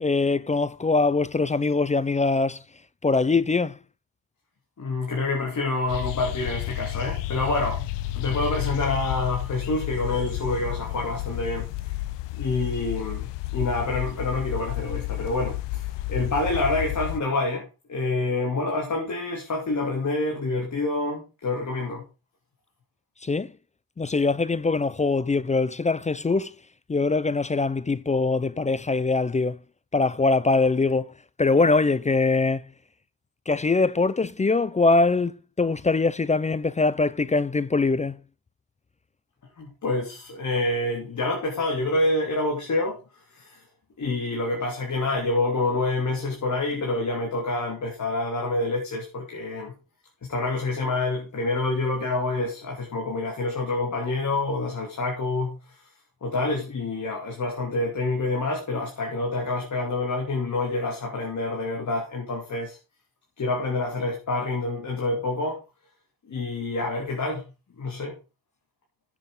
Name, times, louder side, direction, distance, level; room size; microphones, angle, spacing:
voice 1, 0.0-2.6 3.0-3.8 23.2-23.5 24.0-26.6 26.9-29.6 29.9-31.1 31.4-32.7 33.5-38.2, left 3 dB, 15° left, 0.4 m, -23 dB
voice 2, 4.8-7.8 8.1-11.7 12.3-22.0 39.6-43.0 43.3-43.6 44.0-49.7 50.3-55.6 56.2-62.8 63.4-65.6 66.3-67.4 67.8-68.1, left 2 dB, 40° left, 3.1 m, -27 dB
sound 1, 5.9-17.2, left 16 dB, 85° left, 0.7 m, -31 dB
13.5 x 7.5 x 3.8 m
cardioid pair, 90°, 42 cm